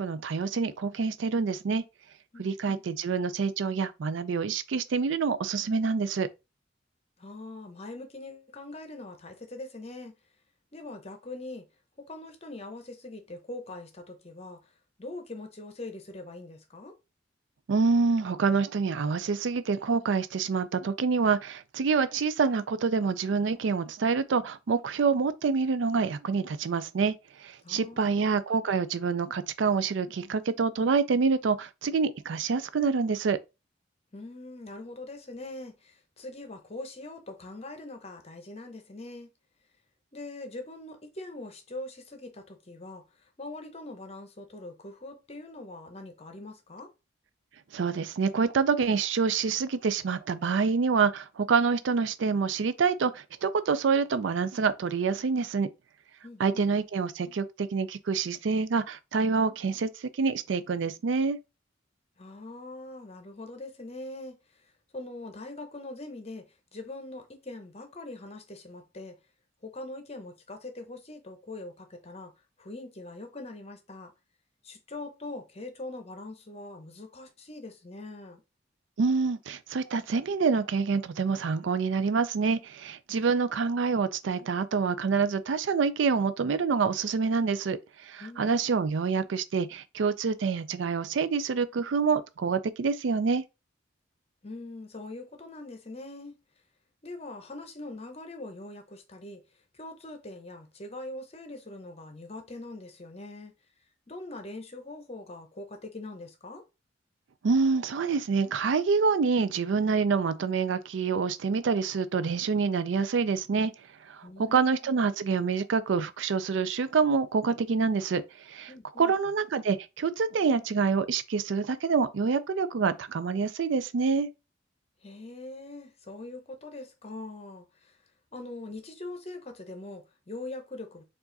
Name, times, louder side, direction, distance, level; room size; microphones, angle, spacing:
voice 1, 0.0-1.8 2.4-6.3 17.7-27.1 27.4-33.4 47.7-55.7 56.4-59.9 60.2-61.4 79.0-93.4 107.4-113.7 114.1-118.7 119.0-124.3, right 5 dB, 75° right, 0.4 m, -27 dB
voice 2, 2.3-2.8 7.2-10.1 10.7-11.7 12.0-14.7 15.0-16.9 27.6-28.4 34.1-39.3 40.1-46.9 56.2-56.6 62.2-64.4 64.9-69.2 69.6-72.3 72.6-74.1 74.6-78.4 88.2-88.6 94.4-96.3 97.0-99.4 99.7-103.5 104.1-106.6 114.2-114.9 118.7-119.1 125.0-128.0 128.3-131.0, left 2 dB, 35° left, 0.8 m, -42 dB
4.7 x 2.5 x 3.9 m
head